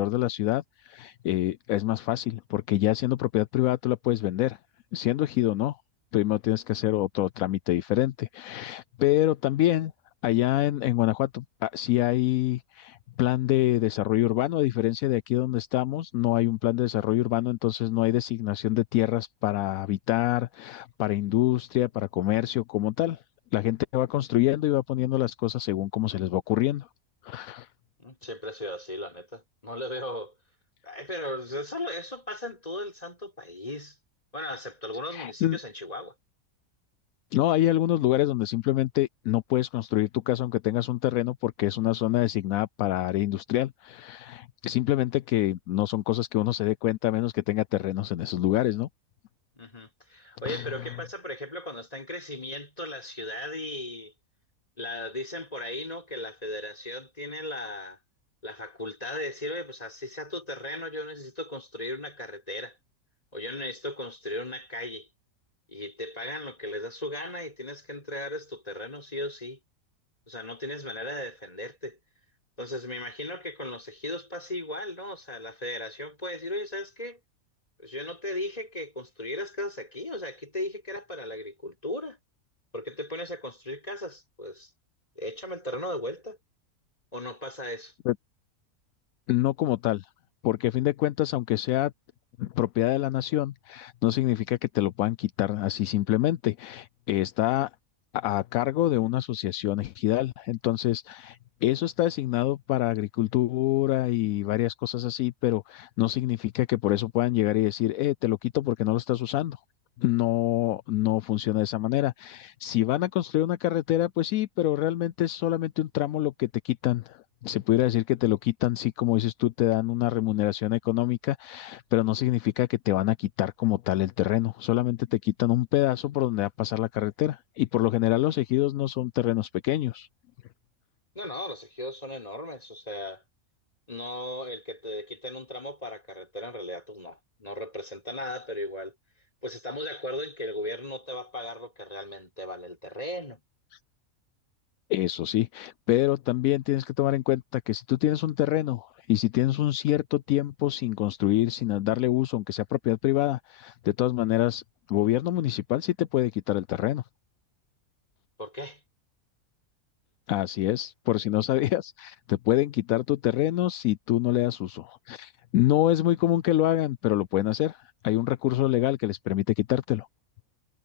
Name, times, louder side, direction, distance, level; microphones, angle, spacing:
voice 1, 0.0-4.6 4.9-5.8 6.1-9.9 10.2-23.2 23.5-26.9 27.2-27.7 35.1-35.6 37.3-48.9 50.5-50.9 88.1-88.2 89.3-90.1 90.4-91.9 92.4-97.7 98.1-109.6 110.0-130.1 144.9-154.6 154.9-157.0 160.3-170.1, left 15 dB, 75° left, 1.0 m, -26 dB
voice 2, 28.0-30.3 30.8-34.0 34.3-36.1 49.5-54.1 54.8-58.0 58.4-62.8 63.3-65.1 65.7-69.6 70.3-72.0 72.6-77.2 77.8-82.2 82.7-84.7 85.1-86.4 87.1-87.9 131.1-133.2 133.9-138.9 139.4-143.4 158.4-158.8, left 1 dB, 25° left, 5.1 m, -36 dB
omnidirectional pair, 1.5 m